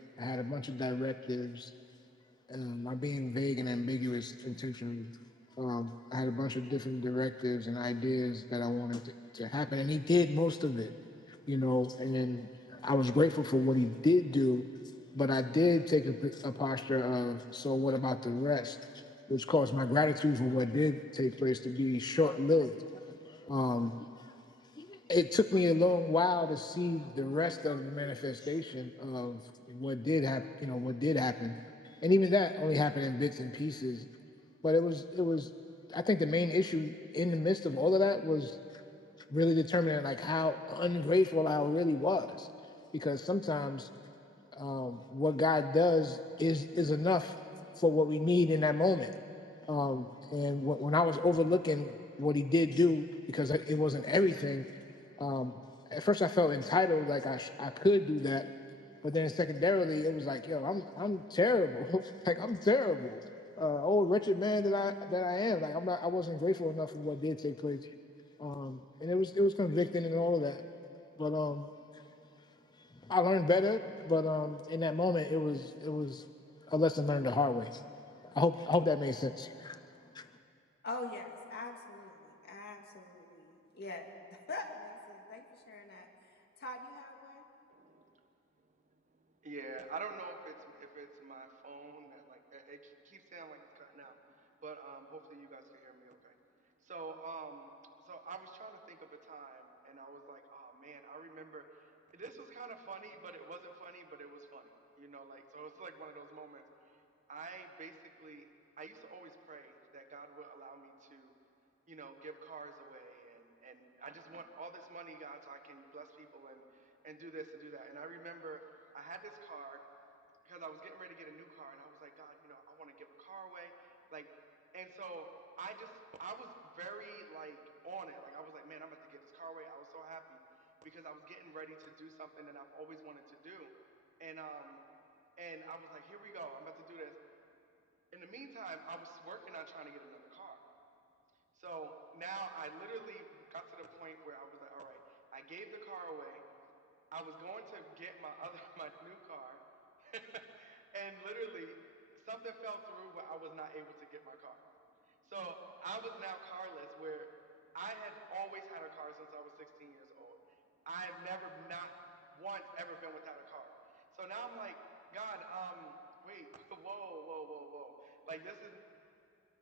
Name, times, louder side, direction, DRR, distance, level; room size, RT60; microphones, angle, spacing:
voice 1, 0.2-1.7 2.5-5.1 5.6-10.9 11.3-14.6 15.1-18.8 19.3-22.8 23.2-24.3 24.8-29.4 29.7-31.6 32.0-34.1 34.6-35.5 35.9-38.8 39.3-42.5 42.9-43.9 44.5-47.3 47.8-49.2 49.7-54.6 55.2-55.6 55.9-58.5 59.0-63.2 63.6-67.9 68.4-70.6 71.2-71.7 73.0-76.2 76.7-77.8 78.2-79.8 80.2-80.3, left 2 dB, 20° left, 11 dB, 0.4 m, -31 dB
voice 2, 80.8-86.1 86.6-87.4, left 2 dB, 55° left, 3 dB, 2.1 m, -44 dB
voice 3, 87.7-88.1 89.1-96.3 96.8-97.7 98.0-101.6 102.1-106.6 107.3-108.5 108.8-111.3 111.9-118.6 118.9-119.8 120.4-124.3 124.7-125.3 125.6-127.6 127.8-130.4 130.8-133.7 134.2-134.8 135.4-137.1 138.1-140.6 141.6-146.4 147.1-149.6 150.0-151.8 152.2-154.6 155.2-157.3 157.7-160.4 160.9-161.9 162.3-164.7 165.1-166.0 166.2-168.8, right 4 dB, 40° right, 6 dB, 1.5 m, -48 dB
25.0 x 22.5 x 6.0 m, 2.6 s
head